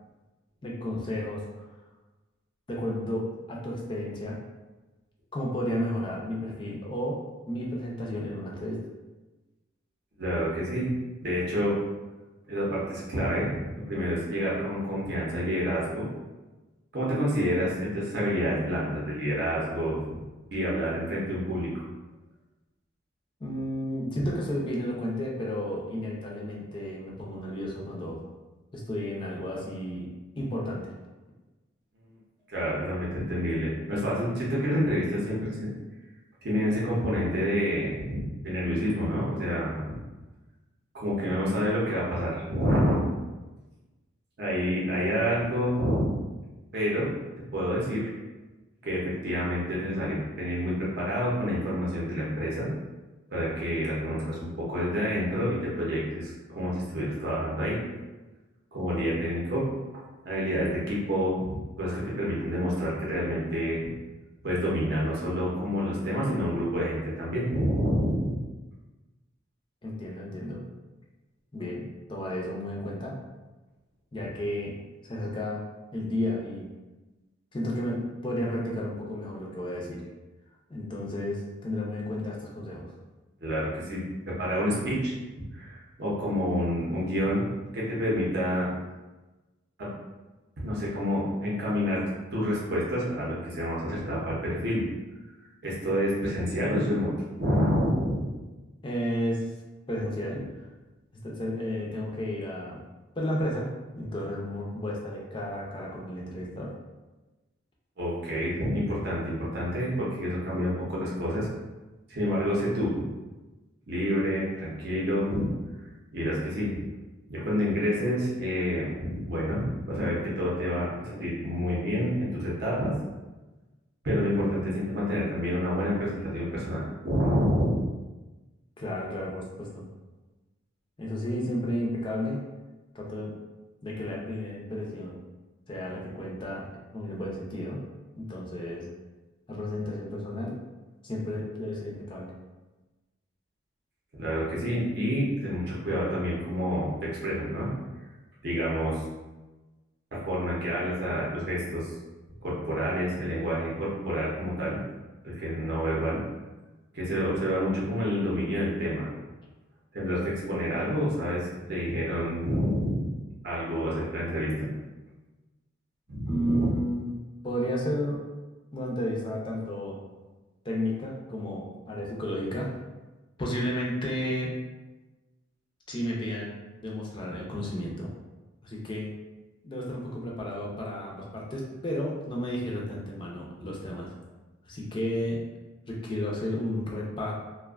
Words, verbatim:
de consejos de acuerdo a tu experiencia, cómo podría mejorar mi perfil o mi presentación en una entrevista. La verdad que sí. De hecho, esa parte es clave. Lo primero es llegar con confianza y liderazgo. ¿Cómo te consideras en tus habilidades blandas de liderazgo y hablar en frente a un público? Mm, siento que soy bien elocuente, pero inevitablemente me pongo nervioso cuando estoy en algo así importante. Claro, totalmente entendible. No es fácil. Siento que las entrevistas siempre se- tienen ese componente de, de nerviosismo, ¿no? O sea, como que uno no sabe lo que va a pasar. Ahí hay algo, pero te puedo decir que efectivamente es necesario venir muy preparado con la información de la empresa para que la conozcas un poco desde adentro y te proyectes como si estuvieras trabajando ahí. Como líder técnico, habilidades de equipo, cosas que te permiten demostrar que realmente puedes dominar no solo como los temas, sino un grupo de gente también. Entiendo, entiendo. Bien, tomaré eso muy en cuenta, ya que se acerca el día y siento que me podría practicar un poco mejor lo que voy a decir. Entonces, tendré muy en cuenta estos consejos. Claro que sí, prepara un speech o como un, un guión que te permita, a- no sé, cómo encaminar tus respuestas a lo que sea más acertado para el perfil. ¿Esto es presencial o es remoto? Es presencial. Este- se- eh, tengo que ir a pues, la empresa, entonces mu- voy a estar ahí cara a cara con el entrevistador. Ok, importante, importante, porque eso cambia un poco las cosas. Sin embargo, sé tú, libre, tranquilo, y verás que sí. Yo cuando ingreses, eh, bueno, vas a ver que todo te va a salir muy bien en tus etapas, pero lo importante es siempre mantener también una buena presentación personal. Claro, claro, por supuesto. Eso sí, siempre impecable. Trato de, de que la primera impresión sea la que cuenta en el buen sentido. Entonces, la presentación personal siempre debe ser impecable. Claro que sí, y ten mucho cuidado también cómo te expresas, ¿no? Digamos, la forma en que hablas, la- los gestos corporales, el lenguaje corporal como tal, el que no verbal, que se observa mucho como el dominio del tema. ¿Tendrás que exponer algo o sabes que te dijeron algo acerca de la entrevista? Mm, podría ser una entrevista tanto técnica como área psicológica. Posiblemente sí me pidan demostrar el conocimiento. Así que debo estar un poco preparado para ambas partes, pero no me dijeron de antemano los temas. Así que requiero hacer un repaso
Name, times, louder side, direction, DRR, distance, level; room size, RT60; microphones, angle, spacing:
voice 1, 0.6-1.7 2.7-4.4 5.3-7.2 7.5-8.8 23.4-28.2 28.7-30.1 30.4-30.9 44.9-45.0 69.8-70.6 71.5-73.2 74.1-74.8 75.0-75.6 75.9-76.7 77.5-80.0 80.7-82.9 98.8-99.5 99.9-100.4 101.2-102.8 103.1-103.7 103.9-106.7 128.8-129.8 131.0-132.4 132.9-133.3 133.8-135.2 135.7-137.8 138.2-138.8 139.5-140.6 141.0-142.3 166.3-167.1 167.4-168.2 168.7-170.0 170.6-172.7 173.4-174.5 175.9-178.1 178.6-179.1 179.6-184.1 184.7-185.4 185.9-187.3, left 1 dB, 25° left, -3 dB, 0.4 m, -32 dB
voice 2, 10.2-10.9 11.2-11.8 12.5-16.1 16.9-20.0 20.5-21.7 24.1-24.3 32.5-35.7 36.4-40.0 40.9-43.0 44.4-46.2 46.7-47.1 47.5-48.1 48.8-52.7 53.3-57.8 58.7-59.7 59.9-63.8 64.4-68.4 83.4-85.1 85.5-87.5 87.7-88.7 89.8-89.9 90.6-92.1 92.3-94.8 95.6-97.1 97.4-98.2 108.0-111.5 112.1-113.0 113.9-115.5 116.1-116.7 117.3-123.0 124.0-127.8 144.1-147.7 148.4-149.0 150.1-151.9 152.4-154.8 155.2-156.2 156.9-159.1 159.9-161.4 161.7-163.2 163.4-164.7 166.1-166.7, equal, 55° right, -6 dB, 0.6 m, -28 dB
2.4 x 2.2 x 2.3 m, 1.1 s
head